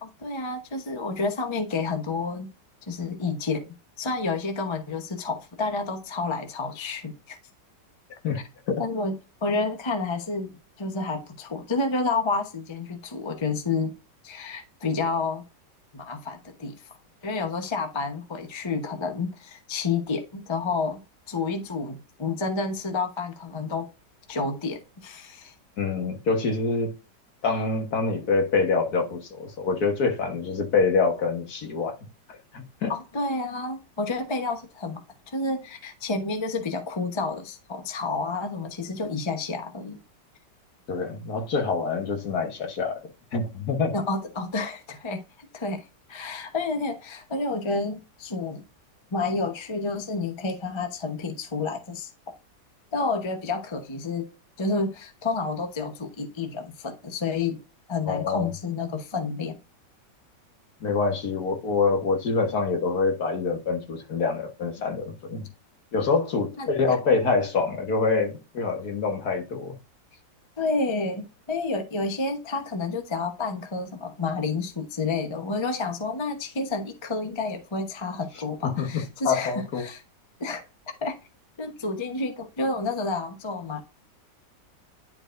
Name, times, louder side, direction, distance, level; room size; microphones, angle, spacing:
voice 1, 0.0-2.5 2.9-3.7 4.0-7.4 8.8-9.1 9.4-10.5 10.8-13.9 14.2-15.4 15.9-16.7 17.2-21.0 21.3-23.9 24.3-25.5 32.9-40.0 43.9-48.6 49.1-52.1 52.9-54.3 54.6-57.6 57.9-59.6 66.6-66.7 70.6-79.5 79.8-80.0 80.4-80.6 81.0-81.1 81.6-83.8, left 3 dB, 20° left, 0.7 m, -30 dB
voice 2, 8.2-8.8 25.8-27.0 27.4-32.0 32.3-32.9 40.9-43.0 43.3-43.9 58.1-58.5 60.8-65.5 65.9-69.7 78.6-78.9 79.2-79.8, left 4 dB, 60° left, 1.8 m, -26 dB
10.5 x 4.8 x 2.6 m
omnidirectional pair, 1.9 m